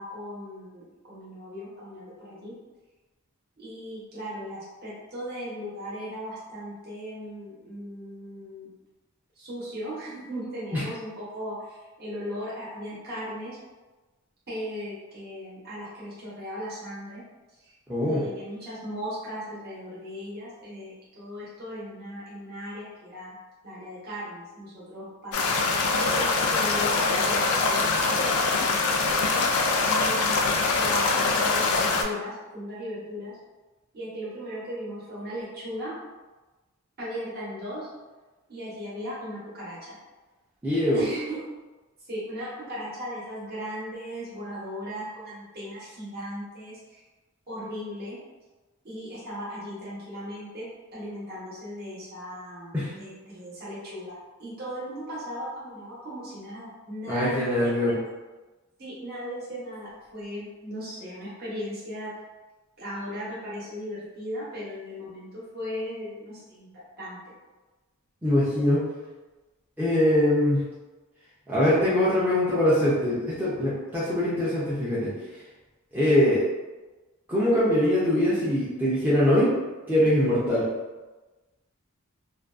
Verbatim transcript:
con, con mi novio caminando por allí. Y claro, el aspecto del lugar era bastante mm, sucio, teníamos un poco el olor, había carnes eh, que, a las que les chorreaba la sangre Oh, y había muchas moscas alrededor de ellas eh, y todo esto en una, en una área que era la área de carnes. Nosotros pagamos eh, por, por, por comer eh, verduras, frutas y verduras. Y aquí lo primero que vimos fue una lechuga abierta en dos y allí había una cucaracha. ew. Sí, una cucaracha de esas grandes, voladoras, con antenas gigantes, horrible, y estaba allí tranquilamente alimentándose de esa, de, de esa lechuga. Y todo el mundo pasaba, caminaba como si nada, Ay, qué nadie decía, nervio. sí, nadie decía nada. Fue, no sé, una experiencia que ahora me parece divertida, pero en el momento fue, no sé, impactante. Imagino. Em, a ver, tengo otra pregunta para hacerte. Esto me- está súper interesante, fíjate. Eh, ¿Cómo cambiaría tu vida si te dijeran hoy que eres inmortal?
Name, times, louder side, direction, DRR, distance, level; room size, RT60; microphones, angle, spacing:
voice 1, 0.0-2.6 3.6-8.7 9.4-13.6 14.5-17.2 17.6-23.3 23.6-28.8 29.8-33.4 33.9-35.9 37.0-37.9 38.5-39.9 40.9-41.4 42.1-47.0 47.5-48.2 48.8-50.7 50.9-57.9 58.8-62.1 62.8-66.7 67.0-67.2, equal, 45° right, -8 dB, 0.9 m, -37 dB
voice 2, 17.9-18.2 40.6-41.0 52.7-52.9 57.1-57.9 68.2-68.8 69.8-70.7 71.5-75.1 75.9-76.4 77.3-79.5 79.9-80.7, left 1 dB, 10° right, -10 dB, 0.4 m, -22 dB
sound 1, 25.3-32.0, left 3 dB, 75° left, 0.3 m, -23 dB
2.5 x 2.3 x 2.3 m, 1.2 s
head